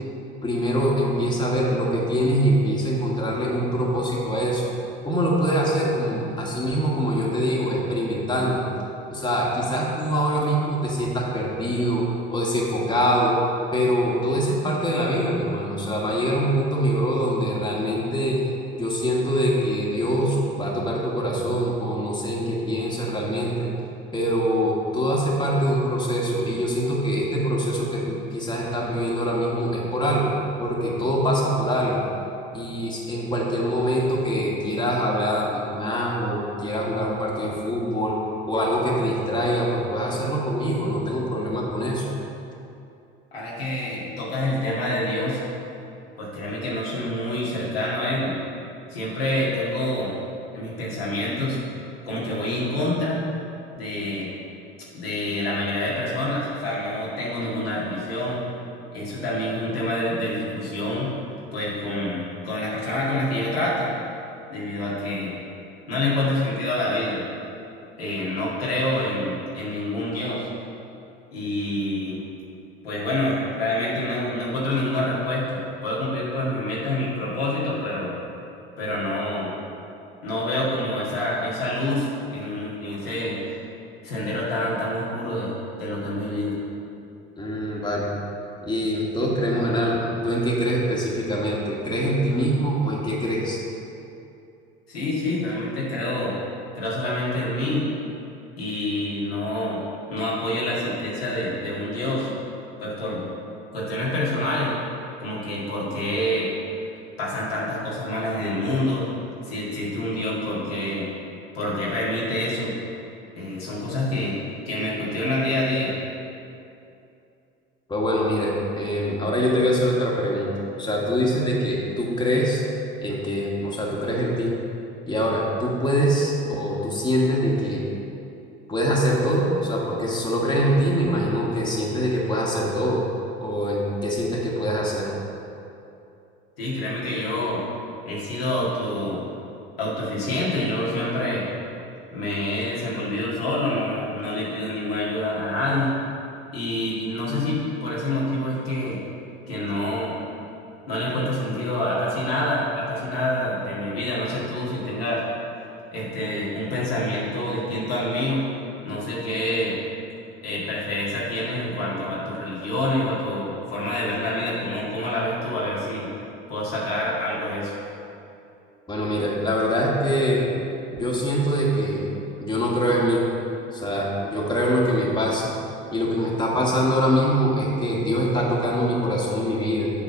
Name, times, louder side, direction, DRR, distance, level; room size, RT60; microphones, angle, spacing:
voice 1, 0.4-4.7 5.0-8.7 9.1-12.1 12.3-13.3 13.7-18.4 18.8-23.7 24.1-30.3 30.6-32.1 32.5-38.2 38.5-42.0 87.4-88.1 88.6-93.6 117.9-120.5 120.8-122.6 123.0-124.5 125.1-127.8 128.7-133.0 133.4-135.1 168.9-170.5 170.9-172.1 172.4-173.3 173.7-175.5 175.9-179.9, equal, 15° left, -4 dB, 1.8 m, -24 dB
voice 2, 43.3-45.4 46.2-48.4 48.9-50.2 50.5-51.6 52.1-53.2 53.7-54.4 54.9-58.4 58.9-61.1 61.5-63.9 64.5-65.4 65.9-67.2 68.0-70.5 71.3-72.2 72.8-78.2 78.8-79.5 80.2-83.4 84.0-86.6 94.9-96.4 96.7-97.9 98.6-99.8 100.1-102.3 102.8-103.2 103.7-104.7 105.2-106.5 107.2-109.1 109.5-111.1 111.5-112.7 113.4-114.4 114.7-115.9 136.6-137.6 138.0-139.2 139.8-141.5 142.1-145.9 146.5-149.0 149.5-150.2 150.9-155.2 155.6-158.4 158.8-159.8 160.4-166.1 166.5-167.7, left 1 dB, 85° left, -7 dB, 2.0 m, -27 dB
8.3 x 4.0 x 6.7 m, 2.7 s
hypercardioid pair, 65°, 29 cm